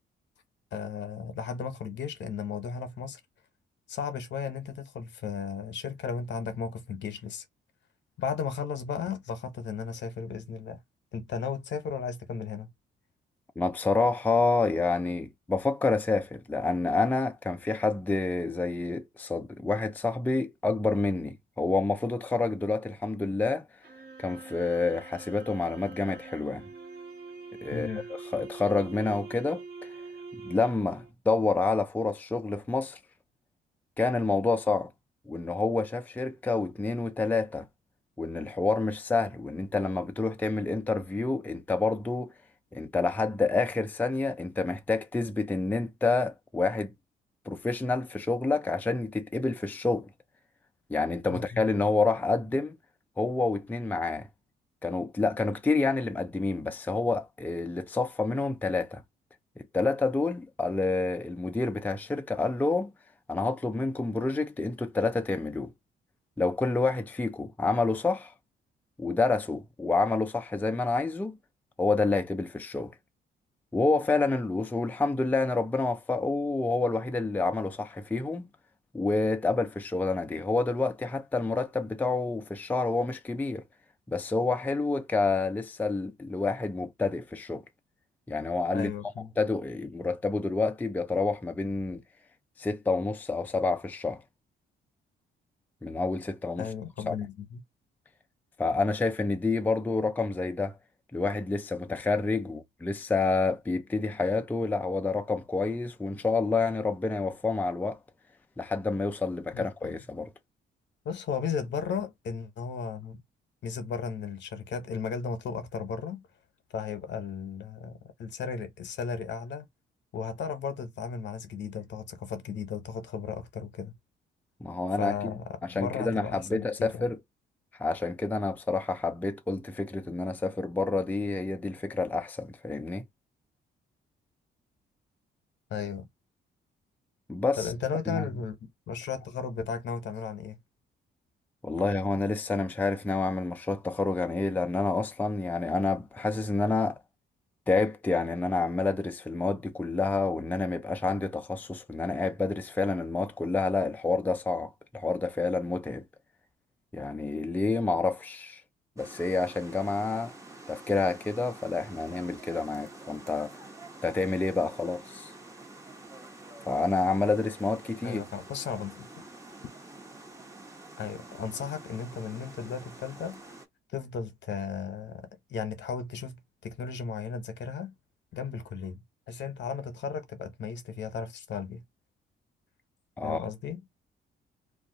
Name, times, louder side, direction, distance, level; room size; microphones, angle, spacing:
voice 1, 0.7-3.2 3.9-7.4 8.2-10.8 11.1-12.7 27.7-28.1 51.3-51.7 88.7-89.3 96.6-97.6 109.5-109.9 111.0-113.2 113.6-116.3 116.7-119.7 120.1-123.9 125.0-127.1 135.7-136.1 137.6-140.6 168.0-169.3 171.0-173.6 173.9-178.0 178.3-181.8 183.2-183.9, left 6 dB, 65° left, 0.8 m, -35 dB
voice 2, 13.6-23.6 24.2-26.7 27.6-29.9 30.3-33.0 34.0-34.9 35.3-37.7 38.2-42.3 42.7-46.9 47.5-50.1 50.9-52.8 53.2-54.3 54.8-59.0 59.7-62.9 63.3-65.7 66.4-68.3 69.0-71.4 71.8-72.9 73.7-78.5 78.9-83.6 84.1-87.6 88.3-88.9 89.4-92.0 92.6-94.2 95.8-96.7 97.1-97.2 98.6-100.8 101.1-108.0 108.6-110.3 124.6-125.3 125.6-127.2 127.8-133.0 137.3-137.7 138.1-138.3 141.6-147.0 147.7-156.0 156.9-158.6 159.0-160.3 160.7-163.5 164.0-165.3 166.6-168.2 183.2-183.4, left 3 dB, 10° left, 0.4 m, -28 dB
sound 1, 23.8-31.1, right 4 dB, 50° right, 1.2 m, -44 dB
sound 2, 159.0-173.7, right 2 dB, 15° right, 0.8 m, -48 dB
2.4 x 2.3 x 3.7 m
cardioid pair, 90°, 20 cm